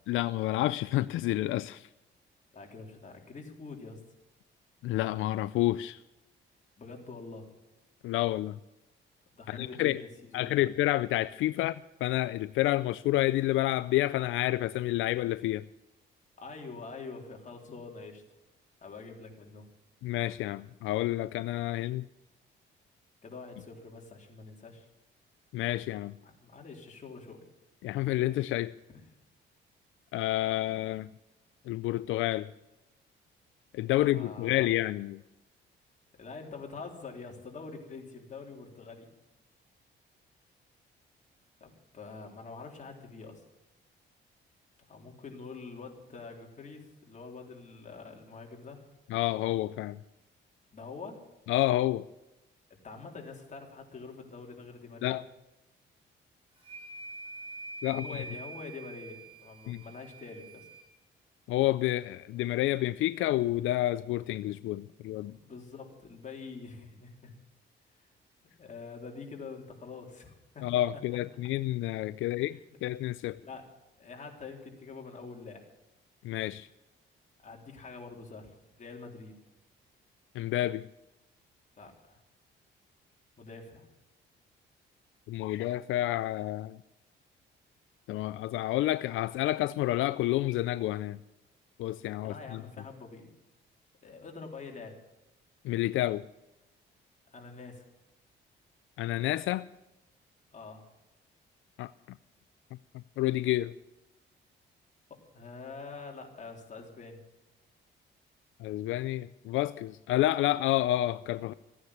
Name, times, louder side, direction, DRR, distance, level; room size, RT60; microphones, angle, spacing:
voice 1, 0.1-1.9 4.8-6.0 8.0-8.6 9.5-10.0 10.3-15.6 20.0-22.0 25.5-26.1 27.8-28.7 30.1-31.1 31.7-32.5 33.7-35.2 49.1-50.0 51.5-52.1 55.0-55.2 57.8-58.2 59.7-59.8 61.5-65.4 70.6-72.5 72.8-73.4 76.2-76.7 80.4-80.9 85.3-86.8 88.1-91.2 91.8-92.6 95.6-96.2 99.0-99.7 101.8-101.9 103.2-103.7 108.6-111.5, left 15 dB, 85° left, 16 dB, 0.4 m, -29 dB
voice 2, 2.5-4.0 6.8-7.5 9.3-10.6 16.4-18.2 18.8-19.7 23.2-24.9 26.2-27.4 28.9-29.0 34.1-34.7 36.1-39.1 41.6-43.4 44.9-48.8 50.7-51.2 52.8-55.2 57.9-60.7 65.2-67.3 68.6-70.8 72.3-72.8 73.4-73.7 74.0-75.6 77.4-79.3 81.8-82.2 83.4-83.9 92.2-93.3 94.0-95.0 97.3-97.9 100.5-100.8 105.1-107.2, left 4 dB, 40° left, 1 dB, 3.6 m, -45 dB
sound 1, 56.6-60.9, right 2 dB, 25° right, 5.0 m, -45 dB
14.5 x 9.7 x 8.5 m, 0.99 s
cardioid pair, 90°, 20 cm